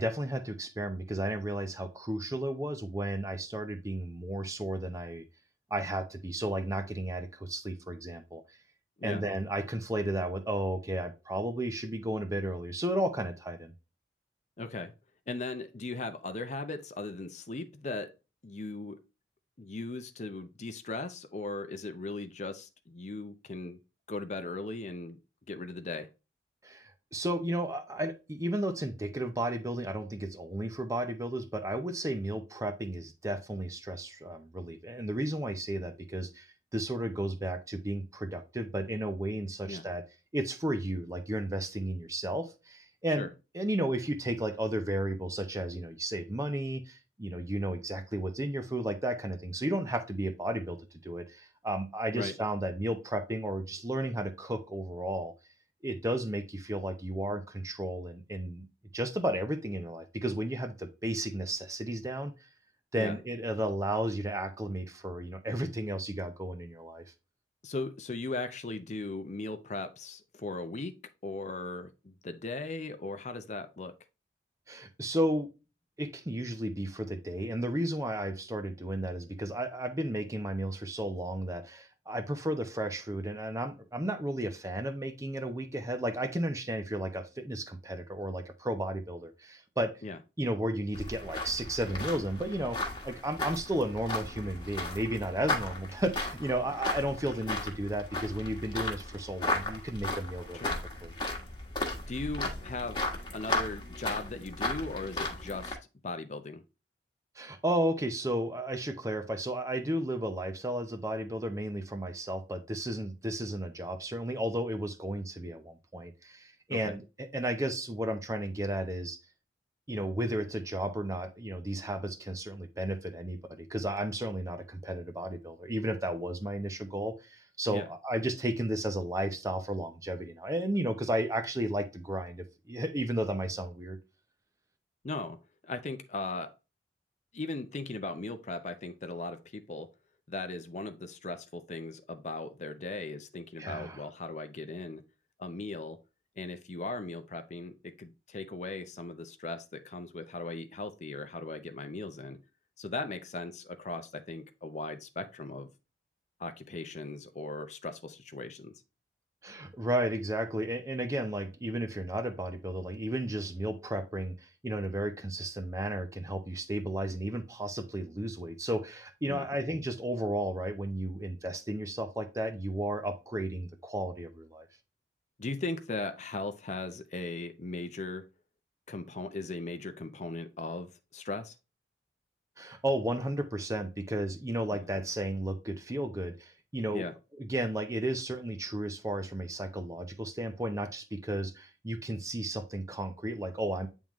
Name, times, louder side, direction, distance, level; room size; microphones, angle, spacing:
voice 1, 0.0-5.2 5.7-8.4 9.0-13.7 26.6-40.0 40.3-43.3 43.5-50.8 51.0-55.3 55.8-58.7 58.9-62.3 62.9-67.0 74.7-75.5 76.0-89.9 90.4-100.7 101.0-101.1 107.4-119.2 119.9-134.0 143.6-144.0 159.4-174.7 182.6-187.0 187.4-193.9, right 1 dB, 20° right, 0.7 m, -33 dB
voice 2, 14.6-14.9 15.3-18.1 18.4-19.0 19.6-23.8 24.1-25.2 25.5-26.1 39.7-39.8 43.1-43.3 52.1-52.3 62.9-63.2 67.6-71.0 71.2-73.9 90.0-90.2 100.5-100.8 102.1-103.1 103.3-105.8 106.0-106.6 116.7-117.0 127.7-127.9 135.0-135.4 135.6-136.5 137.3-139.9 140.3-145.0 145.4-146.0 146.4-152.4 152.8-155.7 156.4-158.7 169.3-169.5 175.4-178.2 178.9-181.6 184.7-184.9 186.9-187.1, left 3 dB, 40° left, 0.6 m, -38 dB
sound 1, 90.9-105.7, left 2 dB, 25° left, 1.4 m, -35 dB
8.9 x 3.6 x 3.0 m
head